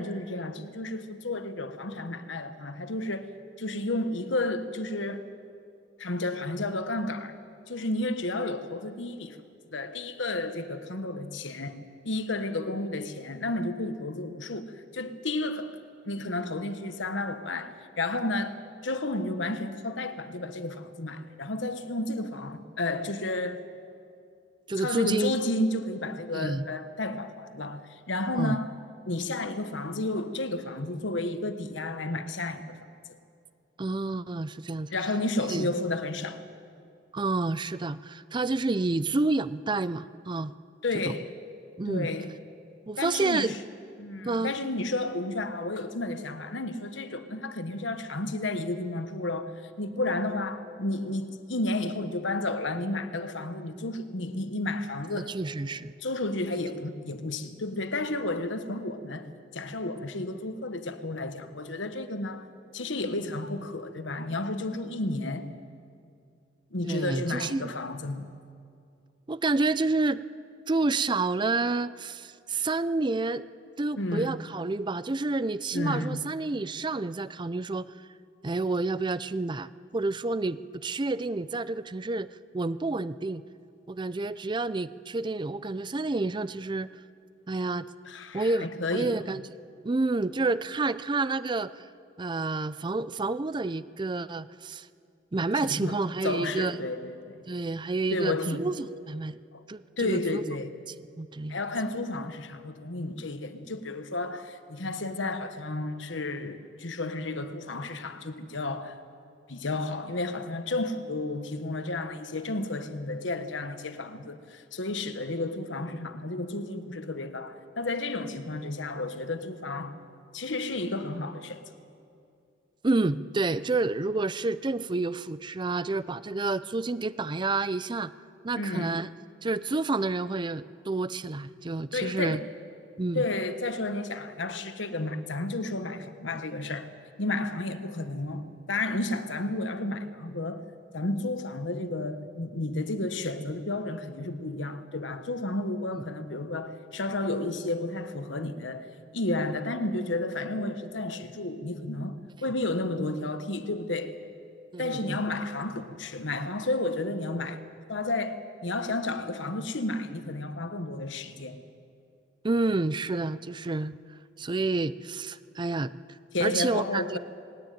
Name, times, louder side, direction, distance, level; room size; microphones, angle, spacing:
voice 1, 0.0-3.3 3.6-5.3 6.0-7.3 7.7-9.4 9.7-23.6 24.8-28.7 29.0-32.8 33.1-33.2 34.9-36.4 40.8-41.3 41.9-42.3 43.0-43.6 44.0-49.5 49.8-55.3 56.0-62.5 62.7-65.5 66.7-68.4 74.0-74.4 75.7-76.2 88.0-89.3 95.6-97.4 98.1-98.6 99.5-99.6 100.0-100.7 101.5-109.0 109.5-120.0 120.3-121.6 128.5-129.0 131.9-132.5 133.1-136.9 137.2-140.6 140.9-148.9 149.1-154.2 154.8-157.6 157.9-161.6 166.3-167.2, left 2 dB, 85° left, 1.3 m, -32 dB
voice 2, 24.7-25.3 26.3-26.7 28.4-28.6 33.8-34.9 35.5-35.7 37.1-40.5 41.1-41.2 41.8-42.1 42.9-43.5 44.3-44.6 55.1-55.9 66.8-67.7 69.3-70.2 70.7-73.4 73.8-77.9 78.4-82.3 82.5-83.4 83.9-86.9 87.5-87.9 88.3-89.4 89.8-91.7 92.2-94.9 95.3-96.8 97.5-99.4 99.7-100.4 101.2-101.6 122.8-128.1 128.4-129.1 129.4-132.4 133.0-133.3 145.9-146.0 154.7-155.2 162.4-164.0 164.4-165.9 166.4-167.2, right 3 dB, 25° right, 0.5 m, -29 dB
20.0 x 17.5 x 9.2 m
head